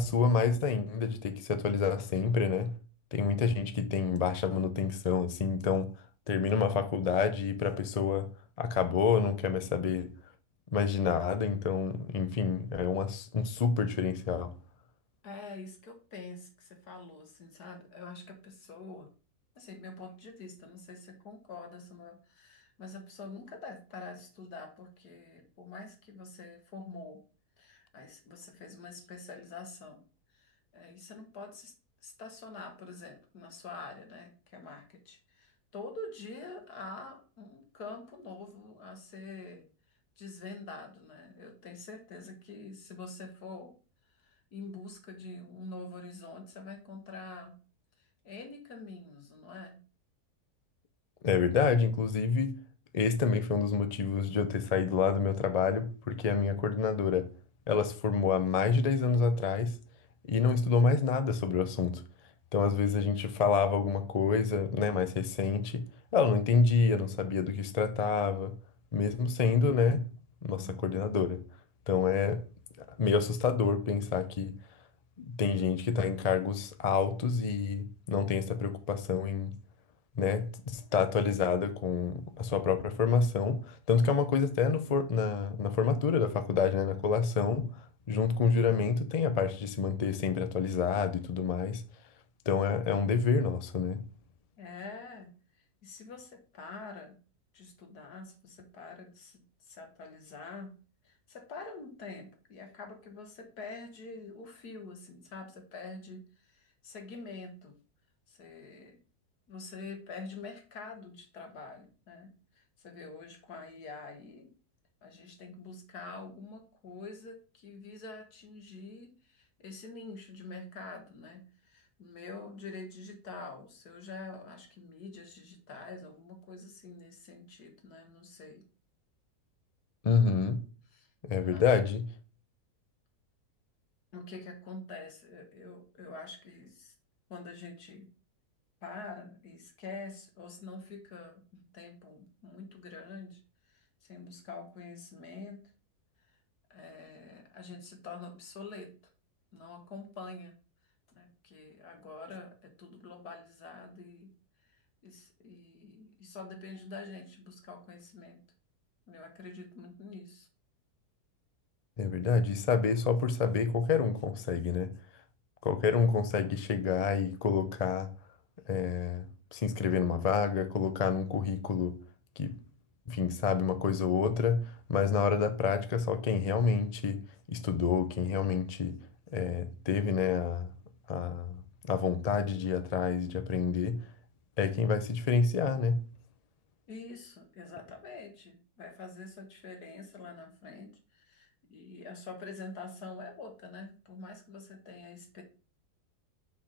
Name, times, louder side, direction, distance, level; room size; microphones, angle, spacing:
voice 1, 0.0-2.8 3.1-5.9 6.3-8.3 8.6-10.1 10.7-14.5 51.2-52.6 52.9-57.3 57.7-59.8 60.2-62.0 62.5-65.9 66.1-68.6 68.9-70.1 70.4-71.4 71.9-72.4 73.0-74.6 75.2-79.6 80.2-87.8 88.1-91.8 92.5-94.0 130.0-130.6 131.2-132.1 162.0-164.9 165.6-168.1 168.7-172.0 172.4-172.6 173.1-177.2 177.5-179.0 179.3-180.7 181.1-181.6 181.9-184.0 184.6-186.1, left 6 dB, 65° left, 0.3 m, -28 dB
voice 2, 15.2-19.1 19.6-27.2 27.6-30.0 30.3-31.7 32.0-39.6 40.2-43.8 44.2-47.6 48.0-49.8 70.6-71.0 94.6-95.3 95.8-97.2 97.5-100.7 101.0-107.8 108.3-109.0 109.5-114.5 115.0-128.6 130.9-131.1 131.4-131.6 134.1-136.9 137.3-138.1 138.8-143.4 143.7-145.7 146.7-148.9 149.5-150.6 151.1-154.3 155.0-158.4 159.1-160.5 186.9-195.4, left 3 dB, 80° left, 2.0 m, -46 dB
5.7 x 4.5 x 5.0 m
omnidirectional pair, 1.6 m